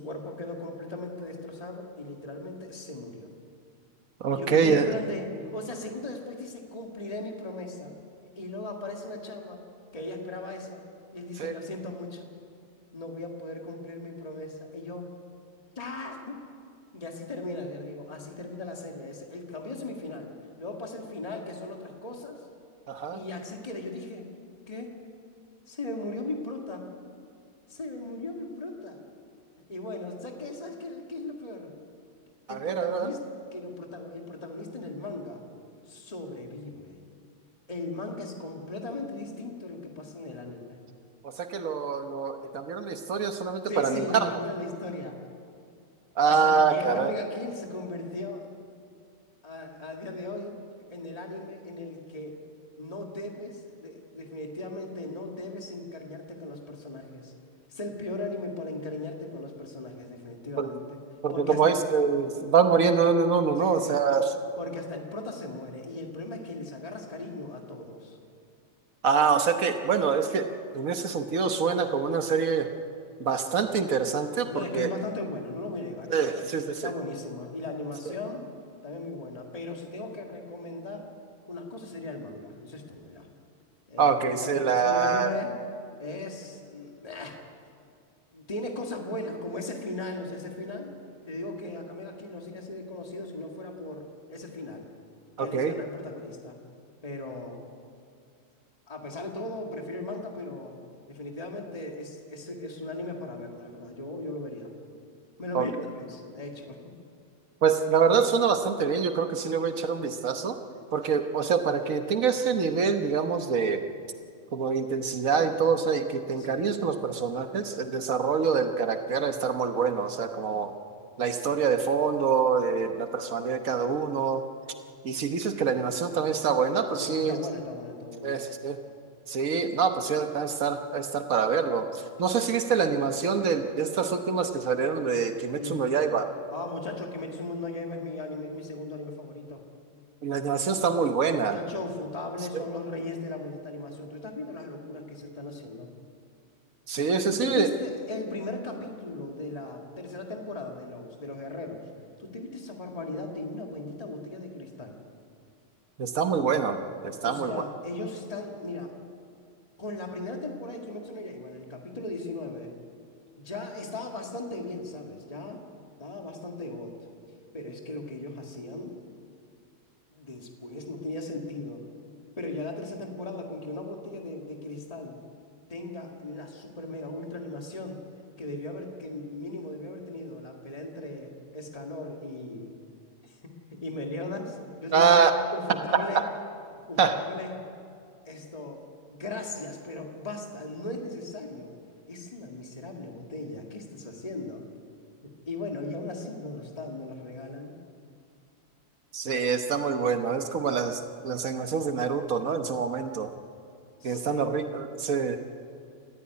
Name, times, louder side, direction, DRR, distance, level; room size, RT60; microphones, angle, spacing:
voice 1, 0.0-3.3 4.3-8.0 8.3-9.6 9.9-10.8 11.1-12.3 12.9-15.1 15.8-16.5 16.9-20.3 20.6-22.5 23.1-24.3 24.7-25.0 25.7-26.9 27.7-29.0 29.7-31.7 32.5-33.2 33.5-35.4 35.9-37.0 37.7-40.8 43.7-45.2 46.3-48.5 49.4-50.6 50.9-52.4 52.8-57.3 57.7-61.0 61.3-61.8 63.6-64.0 64.6-68.2 74.5-76.5 76.8-78.4 78.8-81.1 81.5-83.3 83.9-85.6 86.0-87.4 88.3-90.9 91.3-94.9 95.4-96.6 97.0-97.6 98.9-100.7 101.1-104.7 105.4-106.9 116.4-116.7 127.0-128.4 135.6-136.0 136.5-139.6 141.3-145.9 147.4-151.9 152.2-155.0 157.2-158.9 159.8-162.7 163.4-165.6 166.0-167.0 167.5-169.0 170.1-171.8 172.4-175.2 175.7-178.0 178.4-182.7 183.2-185.2 185.5-186.3 186.9-187.6 188.3-191.7 192.1-194.6 195.2-197.8 204.0-204.7, left 2 dB, 30° left, 1 dB, 2.1 m, -37 dB
voice 2, 4.2-4.9 11.4-11.5 22.9-23.2 32.5-33.1 41.2-44.3 46.2-47.1 60.6-60.7 61.2-64.3 69.0-72.7 73.2-74.9 76.1-76.9 84.0-85.3 95.4-95.8 105.5-105.7 107.6-110.6 110.9-113.8 114.5-120.7 121.2-124.4 125.0-127.4 128.2-128.8 129.3-136.3 140.2-141.6 142.5-142.6 146.9-147.7 156.0-157.5 184.9-185.3 185.9-186.3 187.0-187.2 199.1-203.3 204.0-205.4, right 6 dB, 85° right, 7 dB, 1.5 m, -25 dB
28.5 x 14.0 x 9.6 m, 2.3 s
omnidirectional pair, 1.4 m